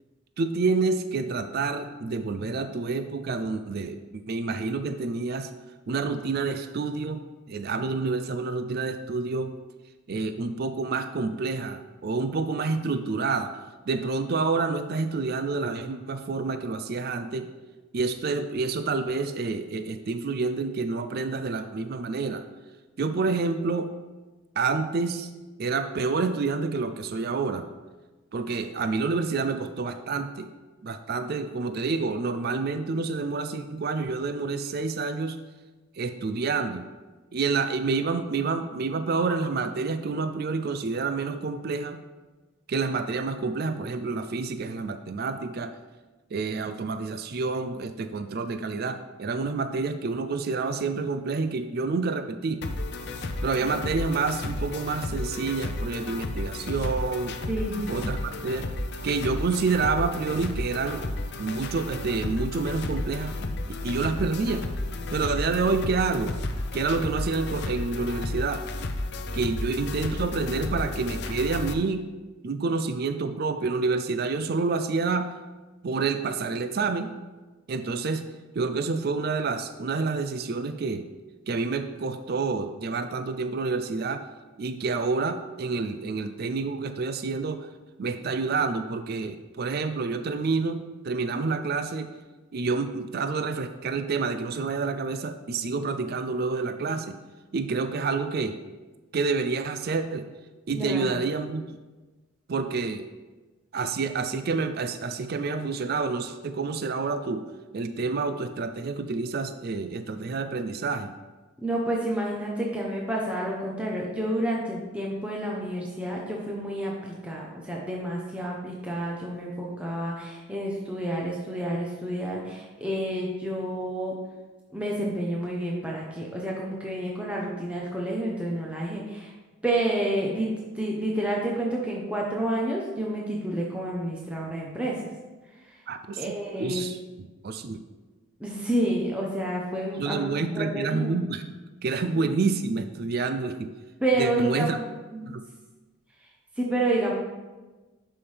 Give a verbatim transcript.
Tú tienes que tratar de volver a tu época donde me imagino que tenías una rutina de estudio, eh, hablo de la universidad, una rutina de estudio eh, un poco más compleja o un poco más estructurada. De pronto ahora no estás estudiando de la misma forma que lo hacías antes y eso, te- y eso tal vez eh, eh, esté influyendo en que no aprendas de la misma manera. Yo, por ejemplo, antes era peor estudiante que lo que soy ahora. Porque a mí la universidad me costó bastante, bastante, como te digo, normalmente uno se demora cinco años, yo demoré seis años estudiando. Y, en la, y me iba, me iba, me iba peor en las materias que uno a priori considera menos complejas que las materias más complejas, por ejemplo, en la física, en la matemática, eh, automatización, este, control de calidad. Eran unas materias que uno consideraba siempre complejas y que yo nunca repetí. Pero había materias más, un poco más sencillas, proyectos de investigación, Sí. otras materias que yo consideraba a priori que eran mucho, este, mucho menos complejas y, y yo las perdía. Pero a día de hoy, ¿qué hago? ¿Qué era lo que no hacía en, el en la universidad? Que yo intento aprender para que me quede a mí un conocimiento propio. En la universidad yo solo lo hacía por el pasar el examen. Entonces, yo creo que eso fue una de las, una de las decisiones que, que a mí me costó llevar tanto tiempo en la universidad y que ahora en el, en el técnico que estoy haciendo me está ayudando. Porque, por ejemplo, yo termino, terminamos la clase y yo trato de refrescar el tema, de que no se me vaya de la cabeza y sigo practicando luego de la clase. Y creo que es algo que, que deberías hacer y te Claro. ayudaría mucho porque así, así, es que me, así es que me ha funcionado. No sé cómo será ahora tu, el tema o tu estrategia que utilizas, eh, estrategia de aprendizaje. No, pues imagínate que a mí me pasaba lo contrario. Yo durante el tiempo de la universidad, yo fui muy aplicada, o sea, demasiado aplicada. Yo me enfocaba en estudiar, estudiar, estudiar. Eh, yo me desempeño muy bien para qué, o sea, como que venía con la rutina del colegio, entonces no la dejé. Pero literal te cuento que en cuatro años yo me titulé como administradora de empresas. Ah, pues, Eh, us- o sí, sí, o sea, fue eso algo demuestra que eras muy, fuerte. que eras buenísima estudiando y Pero demuestra. digamos, sí, pero digamos,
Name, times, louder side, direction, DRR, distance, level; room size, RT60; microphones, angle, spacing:
voice 1, 0.4-5.5 5.9-7.2 7.5-9.5 10.1-13.5 13.9-17.5 17.9-22.4 23.0-23.9 24.6-25.3 25.6-27.7 28.3-30.5 30.8-35.4 36.0-36.8 37.3-42.0 42.7-45.7 46.3-52.6 53.4-57.4 57.9-58.7 59.0-61.0 61.4-63.3 63.8-64.7 65.1-66.3 66.7-68.6 69.3-72.0 72.4-75.3 75.8-77.1 77.7-78.2 78.5-81.0 81.5-84.2 84.6-87.7 88.0-92.1 92.5-97.2 97.5-98.6 99.1-100.3 100.7-101.6 102.5-103.0 103.7-107.4 107.7-111.1 135.9-137.8 140.0-141.5 141.8-143.7 144.2-144.8 145.3-145.4, right 4 dB, 45° right, 9 dB, 0.4 m, -28 dB
sound 1, 52.6-71.7, left 2 dB, 50° left, 0.6 m, -33 dB
voice 2, 57.5-57.9 100.7-101.2 111.6-124.1 124.7-129.3 129.6-130.5 130.7-134.9 136.2-136.9 138.4-141.2 142.1-142.2 144.0-144.8 145.1-145.3 146.6-147.1, right 1 dB, 5° right, -3 dB, 0.8 m, -29 dB
11.0 x 5.5 x 3.4 m, 1.2 s
head